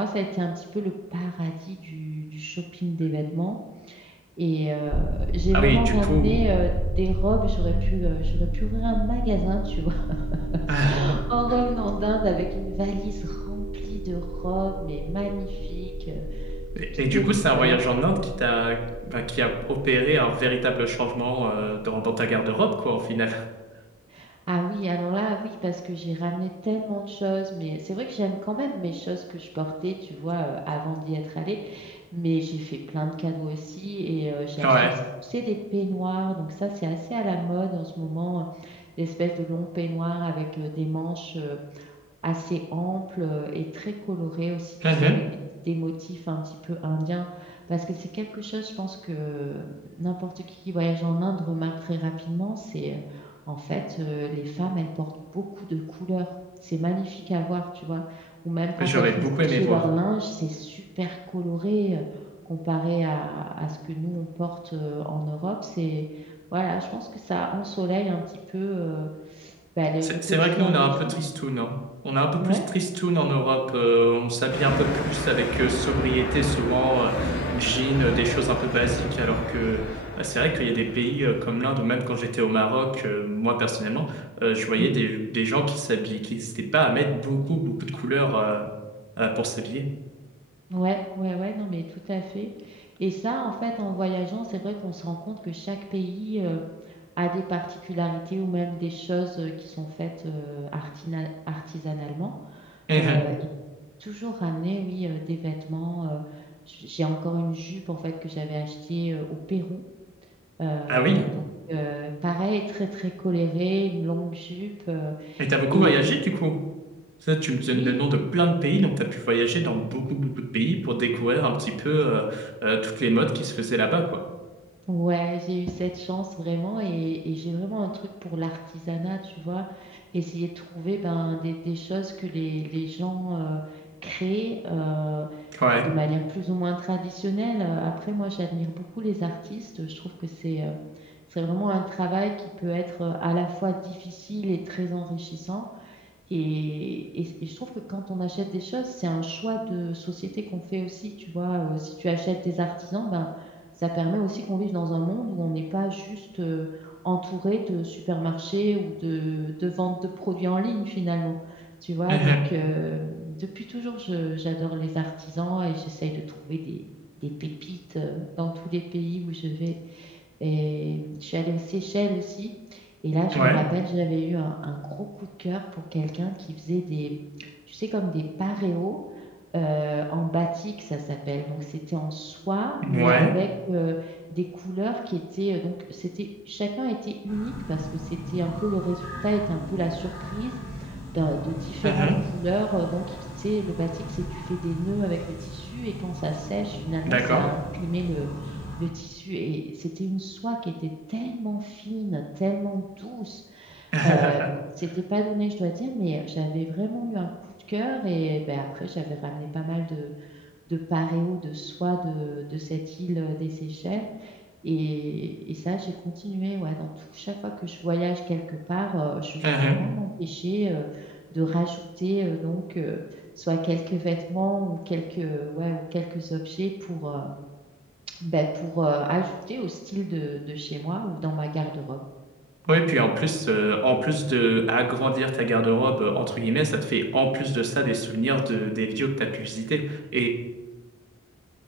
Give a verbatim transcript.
ça a été un petit peu le paradis du, du shopping des vêtements. Et euh, j'ai Ah oui, vraiment du coup. ramené euh, des robes. J'aurais pu, euh, j'aurais pu ouvrir un magasin, tu vois, en revenant d'Inde avec une valise remplie de robes, mais magnifiques, euh, de Et, et toutes du les coup, c'est un voyage couleurs. en Inde qui t'a, enfin, qui a opéré un véritable changement euh, dans, dans ta garde-robe, quoi, au final. Ah oui, alors là, oui, parce que j'ai ramené tellement de choses, mais c'est vrai que j'aime quand même mes choses que je portais, tu vois, euh, avant d'y être allée, mais j'ai fait plein de cadeaux aussi et euh, j'ai acheté aussi, Ouais. tu sais, des peignoirs, donc ça, c'est assez à la mode en ce moment, euh, l'espèce de long peignoir avec euh, des manches euh, assez amples euh, et très colorées aussi, tu sais, avec Mhm. des, des motifs un petit peu indiens, parce que c'est quelque chose, je pense que n'importe qui qui voyage en Inde remarque très rapidement, c'est... euh, en fait, euh, les femmes, elles portent beaucoup de couleurs. C'est magnifique à voir, tu vois. Ou même quand elles J'aurais font beaucoup aimé sécher leur voir. linge, c'est super coloré euh, comparé à, à ce que nous, on porte euh, en Europe. C'est, voilà, je pense que ça ensoleille un petit peu euh, bah, le, le C'est c'est vrai que nous, quotidien on a un des peu femmes. tristoun, hein. On a un peu plus Ouais, tristoun en Europe. Euh, on s'habille un peu plus avec euh, sobriété, souvent euh, jean, euh, des choses un peu basiques, alors que bah, c'est vrai qu'il y a des pays euh, comme l'Inde, ou même quand j'étais au Maroc, euh, moi personnellement, euh, je voyais mm. des, des gens qui s'habillaient, qui n'hésitaient pas à mettre beaucoup, beaucoup de couleurs euh, euh, pour s'habiller. Ouais, ouais, ouais, non, mais tout à fait. Et ça, en fait, en voyageant, c'est vrai qu'on se rend compte que chaque pays euh, a des particularités ou même des choses euh, qui sont faites euh, artina- artisanalement. Euh, Mhm. Toujours ramener, oui, euh, des vêtements. euh, j'ai encore une jupe, en fait, que j'avais achetée euh, au Pérou. Ah oui? Euh, donc, euh, pareil, très, très colorée, une longue jupe. euh, Et t'as beaucoup et voyagé du coup? Ça, tu me donnes le nom de oui, plein de pays, donc t'as pu voyager dans beaucoup, beaucoup de pays pour découvrir un petit peu euh, euh, toutes les modes qui se faisaient là-bas, quoi. ouais, j'ai eu cette chance vraiment et, et j'ai vraiment un truc pour l'artisanat, tu vois. Essayer de trouver ben, des, des choses que les, les gens euh, créent euh, de Ouais. manière plus ou moins traditionnelle. Euh, Après, moi, j'admire beaucoup les artistes. Je trouve que c'est euh, c'est vraiment un travail qui peut être euh, à la fois difficile et très enrichissant. Et, et- et je trouve que quand on achète des choses, c'est un choix de société qu'on fait aussi, tu vois. Euh, si tu achètes des artisans, ben, ça permet aussi qu'on vive dans un monde où on n'est pas juste euh, entouré de supermarchés ou de, de ventes de produits en ligne finalement. Tu vois, donc Mhm. euh, depuis toujours, je- j'adore les artisans et j'essaye de trouver des, des pépites euh, dans tous les pays où je vais. Et je suis allée aux Seychelles aussi. Et là, je me Ouais. rappelle, j'avais eu un, un gros coup de cœur pour quelqu'un qui faisait des, tu sais, comme des paréos euh, en batik, ça s'appelle. Donc, c'était en soie, mais Ouais. avec euh, des couleurs qui étaient, euh, donc, c'était, chacun était unique parce que c'était un peu le résultat, était un peu la surprise de, de différentes Mhm. couleurs. Euh, Donc, tu sais, le batik, c'est tu fais des nœuds avec le tissu et quand ça sèche, finalement, ça D'accord. a imprimé le, le tissu. Et c'était une soie qui était tellement fine, tellement douce. Euh, C'était pas donné, je dois dire, mais j'avais vraiment eu un coup de cœur. Et ben, après, j'avais ramené pas mal de, de paréos de soie de, de cette île des Seychelles. Et, et ça, j'ai continué, ouais, dans tout, chaque fois que je voyage quelque part, euh, je ne vais pas Mhm. m'empêcher euh, de rajouter euh, donc euh, soit quelques vêtements ou quelques, ouais, ou quelques objets pour, euh, ben, pour euh, ajouter au style de, de chez moi ou dans ma garde-robe. Ouais, puis en plus, euh, en plus de agrandir ta garde-robe, euh, entre guillemets, ça te fait en plus de ça des souvenirs de, des lieux que tu as pu visiter. Et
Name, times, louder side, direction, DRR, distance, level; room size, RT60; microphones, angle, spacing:
voice 1, 0.0-3.6 3.8-6.7 7.0-16.6 17.1-17.2 17.5-17.8 24.1-34.9 35.3-42.0 42.2-45.2 45.6-56.3 56.6-71.1 72.4-72.6 84.8-85.0 90.7-103.5 104.0-109.8 110.6-111.4 111.7-116.2 117.7-117.9 124.9-135.5 135.8-142.3 142.6-166.8 167.2-219.5 219.8-227.4 228.2-232.1, right 2 dB, 25° right, 3 dB, 0.5 m, -29 dB
sound 1, 4.9-21.8, equal, 75° right, 2.4 m, -28 dB
voice 2, 5.5-6.4 10.7-11.1 16.8-23.4 34.6-34.9 44.8-45.2 58.8-59.8 70.3-70.9 71.2-71.8 72.0-88.7 89.2-89.8 102.9-103.2 110.9-111.3 115.4-116.5 117.3-124.0 135.5-135.9 162.1-162.4 173.3-173.6 182.8-183.3 191.8-192.2 197.1-197.4 203.9-204.3 219.4-219.8 232.7-240.3, right 2 dB, 55° right, 4 dB, 0.9 m, -23 dB
sound 2, 74.5-81.6, equal, 55° left, 1.4 m, -29 dB
sound 3, 187.3-198.9, equal, 15° left, 3.2 m, -37 dB
13.0 x 11.0 x 2.3 m, 1.3 s
head